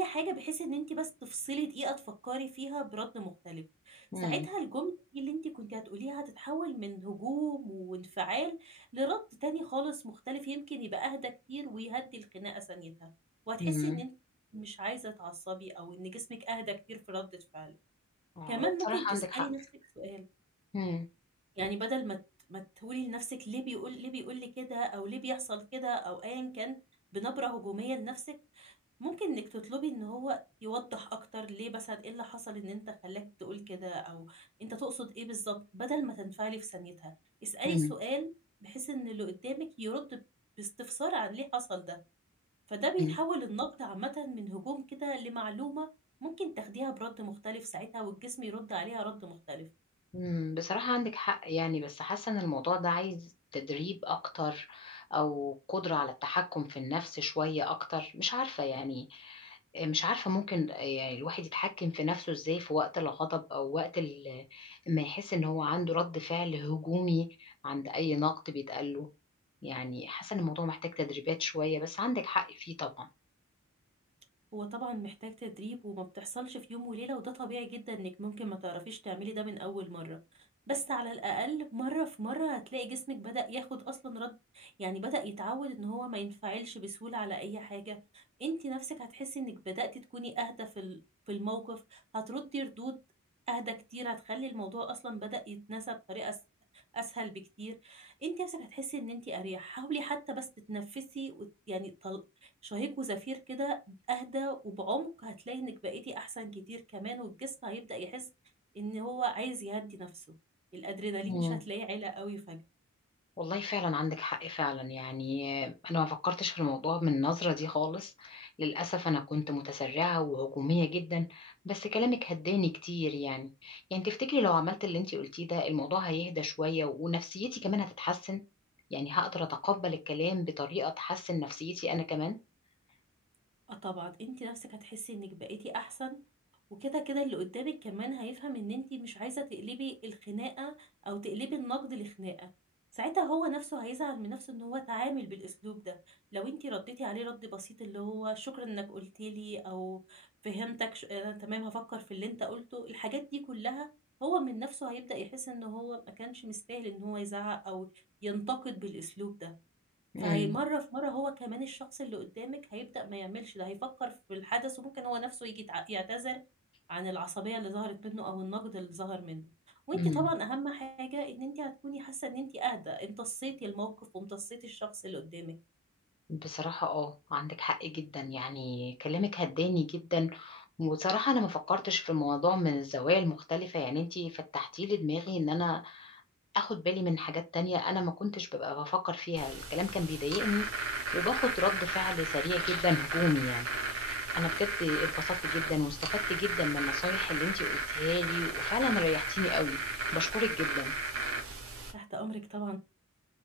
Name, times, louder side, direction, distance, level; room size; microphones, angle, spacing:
voice 1, 0.0-13.1 13.5-14.1 14.5-17.3 17.5-17.7 18.5-19.6 20.0-20.3 21.6-22.2 22.5-26.8 27.1-28.7 29.0-37.1 37.4-38.3 38.6-40.2 40.6-42.0 42.7-45.9 46.2-49.7 74.5-80.2 80.7-91.0 91.3-93.0 93.5-96.4 96.9-108.3 108.7-110.1 110.7-112.6 133.7-136.2 136.8-142.5 143.0-153.9 154.2-157.9 158.2-159.6 160.2-166.4 166.9-169.4 169.9-175.5 201.9-202.8, right 3 dB, 30° right, 0.7 m, -38 dB
voice 2, 4.1-4.5 13.6-14.0 18.4-19.5 20.7-21.1 37.6-37.9 43.0-43.1 50.1-69.1 69.6-73.1 111.2-111.6 113.4-128.4 128.9-132.4 160.1-160.6 169.9-170.3 176.3-186.2 186.5-200.9, left 4 dB, 25° left, 0.4 m, -33 dB
sound 1, 189.4-201.9, right 3 dB, 80° right, 1.1 m, -34 dB
3.2 x 2.9 x 3.1 m
head